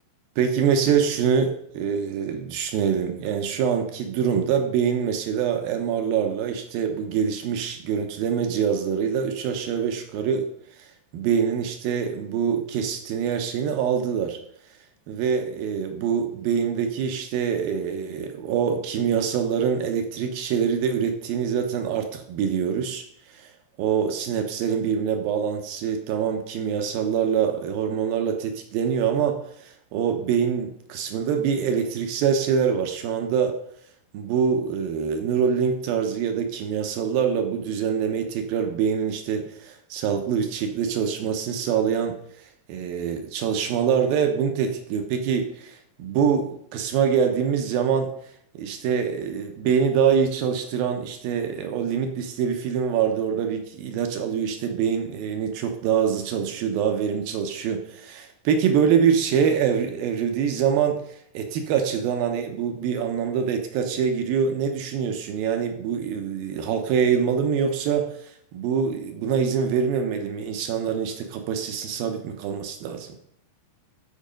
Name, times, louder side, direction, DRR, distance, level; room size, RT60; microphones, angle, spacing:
voice 1, 0.4-10.5 11.1-14.4 15.1-23.0 23.3-23.5 23.8-33.6 34.1-42.2 42.7-48.1 48.5-61.0 61.3-73.1, right 7 dB, 75° right, 5 dB, 2.3 m, -25 dB
13.0 x 4.8 x 5.1 m, 0.68 s
omnidirectional pair, 4.9 m